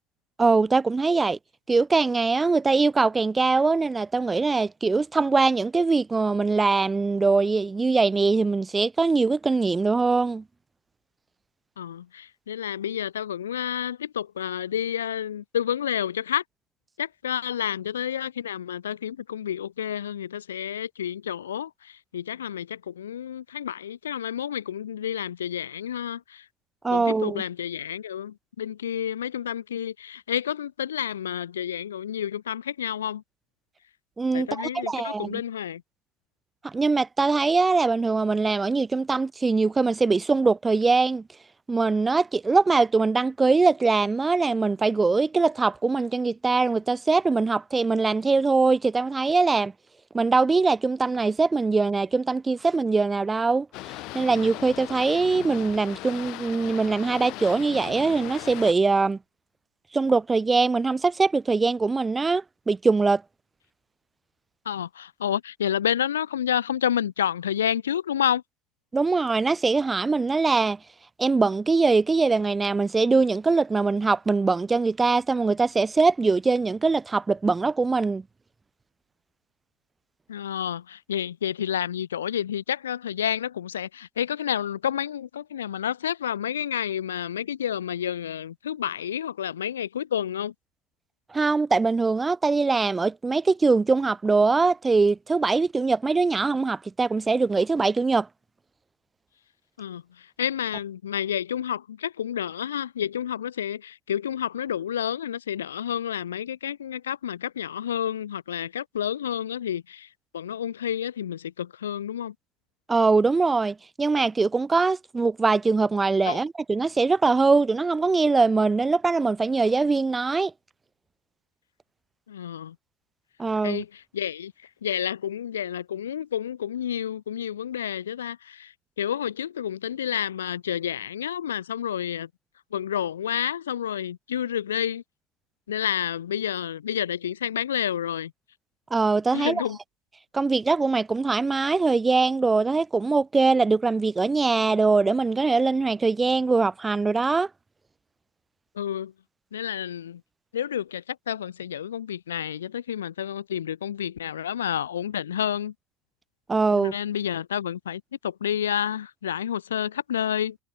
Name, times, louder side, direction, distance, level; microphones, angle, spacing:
voice 1, 0.4-1.4 1.7-10.4 26.8-27.4 34.2-35.4 36.6-41.2 41.7-49.7 50.1-53.7 54.1-59.2 59.9-63.2 68.9-70.8 71.2-78.2 91.3-98.3 112.9-120.5 123.4-123.8 138.9-139.6 140.3-147.5 156.5-156.9, right 4 dB, 15° right, 0.5 m, -22 dB
voice 2, 11.8-16.4 17.0-26.4 26.9-33.2 34.3-35.8 64.7-68.4 80.3-90.5 99.8-100.0 100.4-110.1 110.3-112.3 116.2-116.4 122.3-122.7 123.6-124.5 124.8-128.7 129.0-132.3 132.7-135.0 135.7-138.3 139.3-139.8 148.8-149.1 149.5-150.2 150.5-155.7 156.7-160.6, left 9 dB, 90° left, 0.6 m, -30 dB
Boat Water vehicle, 53.7-58.7, left 21 dB, 60° left, 0.8 m, -38 dB
hypercardioid pair, 90°, 0 cm